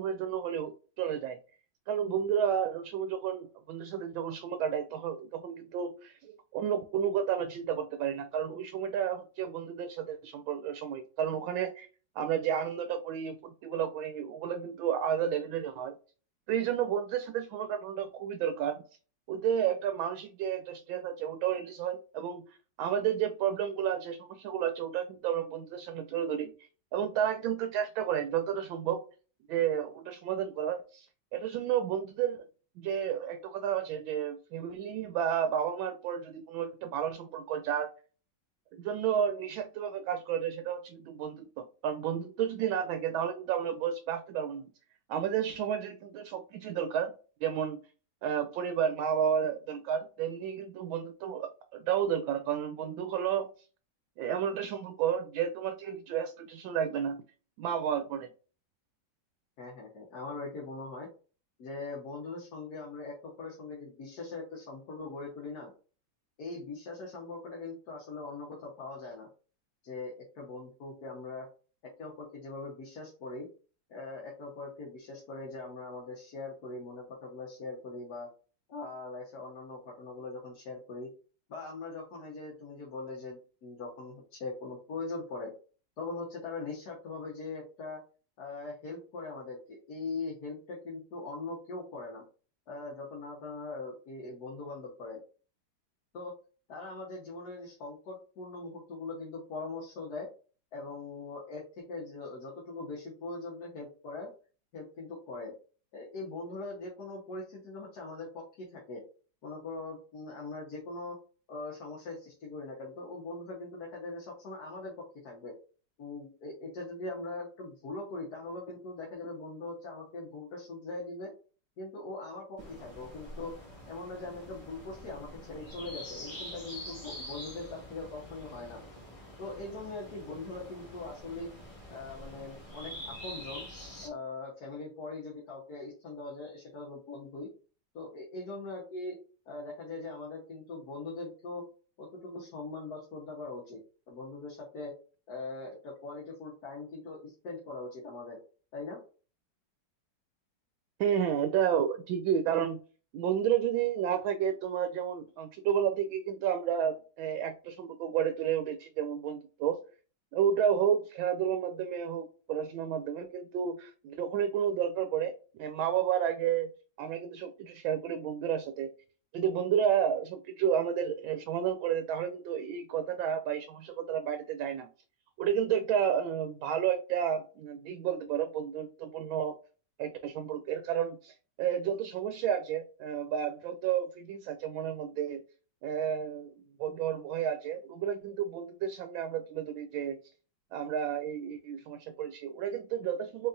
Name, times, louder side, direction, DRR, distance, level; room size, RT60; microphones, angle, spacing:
voice 1, 0.0-1.4 1.9-11.9 12.2-15.9 16.5-18.8 19.3-22.4 22.8-29.0 29.5-31.1 31.3-32.4 32.8-37.9 38.7-44.7 45.1-47.1 47.4-47.8 48.2-53.5 54.2-57.2 57.6-58.3 151.0-152.8 153.1-159.8 160.3-165.3 165.6-166.7 167.0-168.9 169.3-174.9 175.4-179.5 180.0-185.4 185.8-190.2 190.7-193.5, right 9 dB, 85° right, 8 dB, 1.4 m, -31 dB
voice 2, 59.6-61.1 61.6-65.7 66.4-69.3 69.8-71.5 72.0-73.5 73.9-78.3 78.7-81.1 81.5-85.5 86.0-88.0 88.4-92.2 92.7-95.2 96.1-96.3 96.7-100.3 100.7-104.3 104.7-105.5 105.9-109.0 109.4-111.2 111.5-115.5 116.0-121.3 121.8-123.5 123.9-128.8 129.4-131.5 131.9-133.6 134.0-137.5 137.9-139.1 139.5-141.6 142.0-143.8 144.1-144.9 145.3-148.4 148.7-149.0, left 3 dB, 55° left, -3 dB, 1.6 m, -41 dB
City morning bird, 122.6-134.1, equal, 20° left, 1.4 m, -46 dB
4.1 x 3.9 x 2.5 m, 0.37 s
omnidirectional pair, 2.1 m